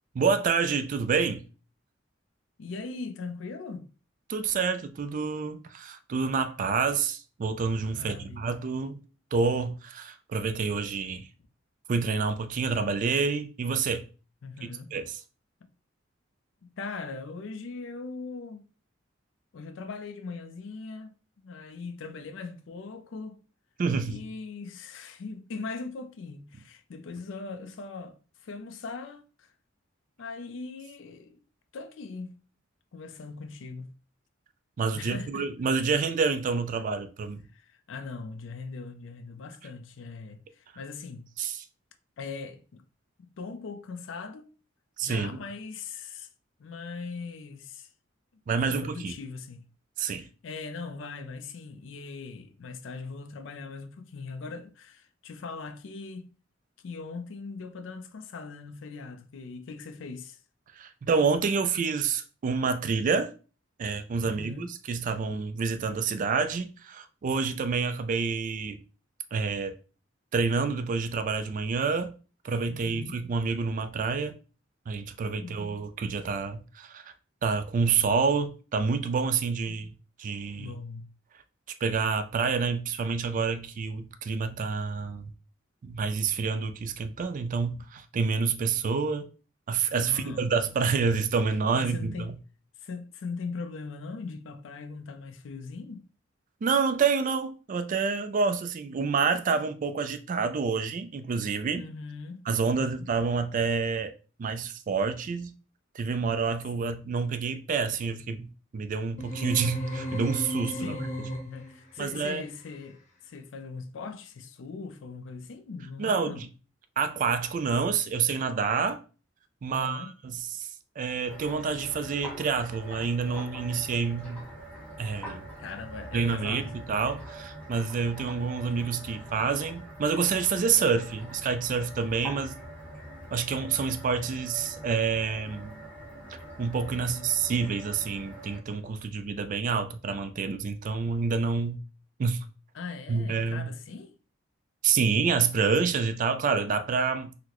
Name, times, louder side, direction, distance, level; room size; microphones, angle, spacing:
voice 1, 0.1-1.4 4.3-9.0 9.3-11.3 11.9-14.0 14.9-15.2 23.8-24.2 34.8-37.4 41.4-41.6 45.0-45.4 48.5-49.1 50.0-50.2 60.8-63.3 63.8-68.8 69.3-69.7 70.3-72.2 72.4-74.3 74.9-77.0 77.4-79.9 80.2-80.7 81.8-85.3 85.8-89.3 89.7-92.3 96.6-101.9 102.5-104.1 104.4-105.6 105.9-111.0 112.0-112.4 116.0-116.5 117.0-119.0 119.6-120.7 121.0-124.4 125.0-125.5 126.1-132.5 133.3-135.7 136.6-141.8 142.2-142.4 143.1-143.7 144.8-147.3, right 5 dB, 45° right, 0.3 m, -28 dB
voice 2, 2.6-3.9 7.9-8.5 14.4-14.9 15.6-15.7 16.6-18.7 19.5-23.4 24.0-29.5 30.2-31.4 31.7-32.3 32.9-33.9 34.9-35.5 37.5-41.3 42.2-42.8 43.2-44.5 45.0-46.3 46.6-47.9 48.7-49.7 50.1-56.3 56.8-60.4 64.2-64.7 72.7-73.2 75.4-75.8 79.7-79.8 80.6-81.1 86.3-86.4 90.0-90.5 91.7-92.4 92.8-96.1 101.8-103.1 110.7-111.1 111.5-116.5 119.7-120.1 125.6-126.7 137.0-137.3 142.7-144.1, left 4 dB, 70° left, 0.4 m, -40 dB
sound 1, 109.2-111.8, equal, 40° left, 0.7 m, -34 dB
sound 2, 121.2-138.6, right 1 dB, 5° left, 0.8 m, -44 dB
4.0 x 2.0 x 2.9 m
head